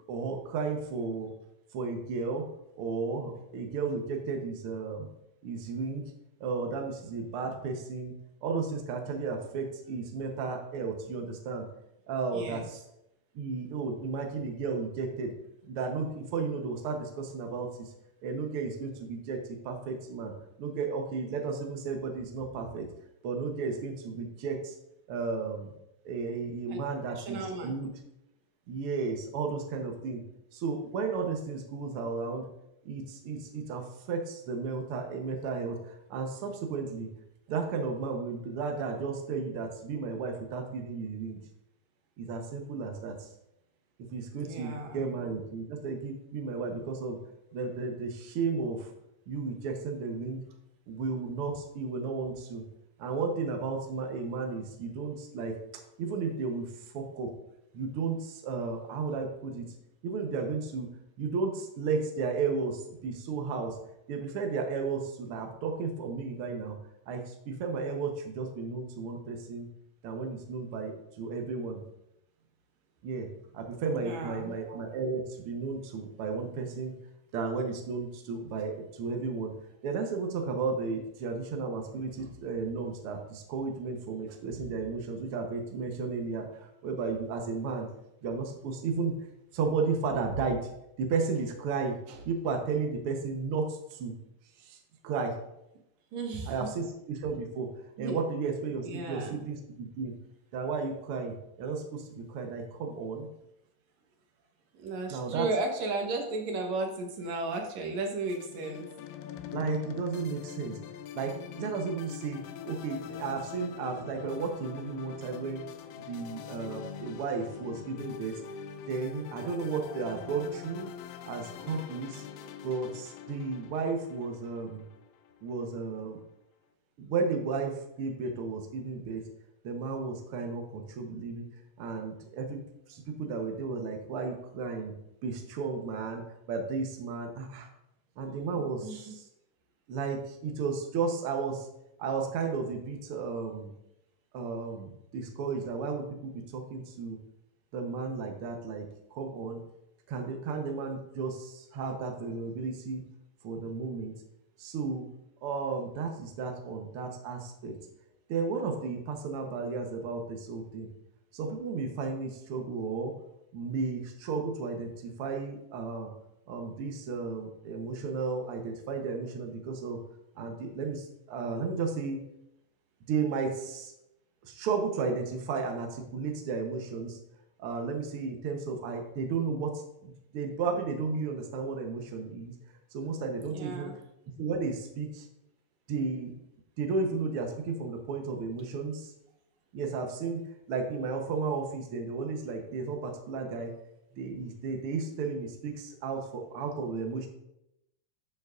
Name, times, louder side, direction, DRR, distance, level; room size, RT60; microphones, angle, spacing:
voice 1, 0.1-1.3 1.7-2.5 2.7-5.1 5.4-6.1 6.4-8.1 8.4-11.7 12.1-12.8 13.3-15.3 15.7-17.9 18.2-22.9 23.2-24.8 25.1-25.7 26.0-27.9 28.7-30.2 30.5-32.5 32.8-37.1 37.5-41.4 42.2-43.3 44.1-47.2 47.5-48.9 49.3-50.4 50.9-52.6 53.0-55.5 56.0-57.3 57.7-59.7 60.0-60.9 61.2-63.8 64.1-66.8 67.1-69.7 70.0-71.8 73.0-73.3 73.5-76.9 77.3-79.5 79.8-87.9 88.2-89.2 89.5-90.7 91.0-94.1 94.6-95.4 96.5-100.1 100.5-103.3 105.1-105.5 109.5-110.8 111.1-115.6 116.1-118.3 118.9-120.9 121.2-122.2 122.6-124.8 125.4-126.2 127.0-129.2 129.6-131.5 131.8-132.6 132.9-134.9 135.2-137.7 138.2-139.2 139.9-141.7 142.0-143.7 144.3-147.2 147.7-148.9 149.1-149.6 150.1-153.0 153.4-154.1 154.6-155.1 155.4-157.8 158.3-160.9 161.3-163.1 163.5-166.1 166.5-170.0 170.4-172.2 173.1-173.9 174.4-177.2 177.6-179.7 180.0-182.5 182.9-183.9 184.4-185.3 185.9-186.3 186.8-189.1 189.7-190.4 190.7-193.7 194.1-197.3, right 4 dB, 85° right, 3 dB, 1.2 m, -33 dB
voice 2, 12.3-12.6 26.7-26.8 27.1-27.7 44.4-45.0 74.0-74.9 96.1-96.7 98.0-98.2 98.8-99.4 104.7-108.9 138.5-139.1 183.5-184.0, right 2 dB, 65° right, 3 dB, 2.1 m, -35 dB
sound 1, 108.3-125.7, left 9 dB, 85° left, 2.2 m, -44 dB
11.5 x 6.6 x 2.4 m, 0.83 s
omnidirectional pair, 3.9 m